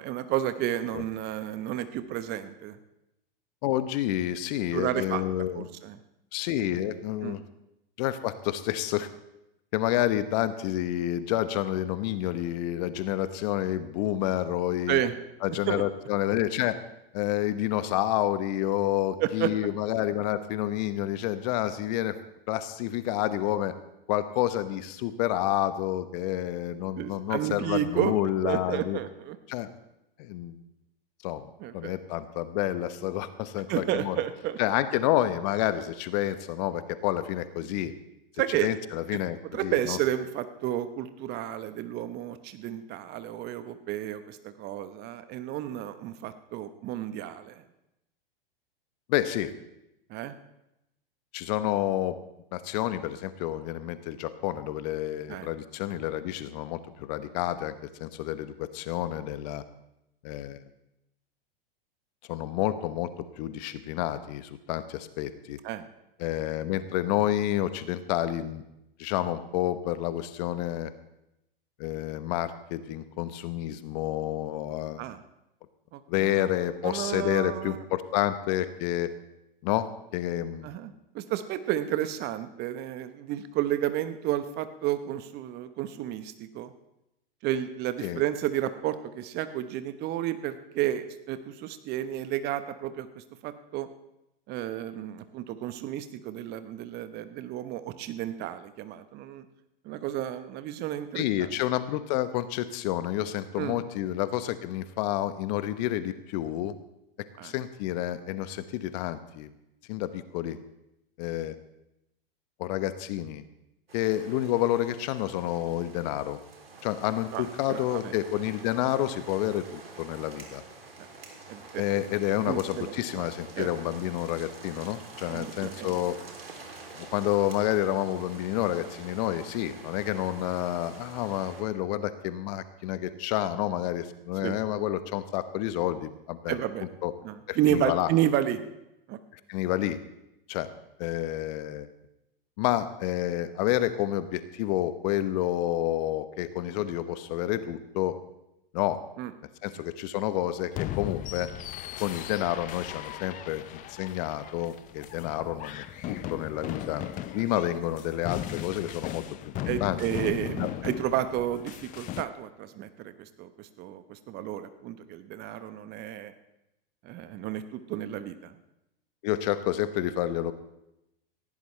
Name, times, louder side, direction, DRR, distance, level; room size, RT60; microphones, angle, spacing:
voice 1, 0.0-2.8 4.7-5.2 5.5-6.0 7.2-7.4 14.9-15.1 15.5-15.8 19.2-19.5 27.0-28.2 28.4-29.4 31.6-32.0 33.7-34.6 38.4-38.7 39.1-39.2 39.5-47.6 50.1-50.4 55.3-55.5 65.6-65.8 75.0-75.2 75.9-76.5 76.8-77.8 80.6-86.7 87.4-93.9 94.5-99.4 99.8-101.5 103.6-103.8 107.4-107.5 117.3-118.1 121.5-122.0 122.5-123.3 123.6-123.7 125.3-126.0 134.4-134.6 136.5-136.8 137.2-138.6 139.1-139.2 149.2-149.3 159.7-166.3 167.0-168.6, right 12 dB, 35° right, 11 dB, 1.1 m, -31 dB
voice 2, 3.6-5.7 6.3-7.4 8.0-9.1 9.7-15.0 15.4-16.8 17.1-22.2 22.5-23.8 24.1-29.0 29.5-29.7 30.2-30.6 31.2-34.2 34.6-37.9 38.6-40.0 49.1-49.5 51.3-52.2 52.5-57.7 58.0-59.6 60.2-60.6 62.3-63.1 63.4-65.6 66.2-68.6 69.0-70.9 71.8-75.0 76.1-79.1 79.6-80.7 88.0-88.2 101.1-106.7 107.4-109.5 109.9-110.6 111.2-111.5 112.6-113.4 113.9-116.4 116.8-120.6 121.8-126.2 127.0-136.6 137.0-137.1 137.5-138.1 139.5-140.0 140.5-140.7 141.0-141.9 142.6-148.2 148.7-149.0 149.6-151.5 152.0-157.0 157.3-159.2 159.8-160.0 160.6-160.7 169.2-170.5, left 13 dB, 45° left, 12 dB, 1.1 m, -29 dB
sound 1, 113.9-131.6, right 3 dB, 85° right, 3.3 m, -47 dB
sound 2, 150.7-162.2, left 14 dB, 25° left, 0.6 m, -37 dB
18.5 x 15.5 x 3.3 m, 0.87 s
figure-of-eight pair, 100°, 29 cm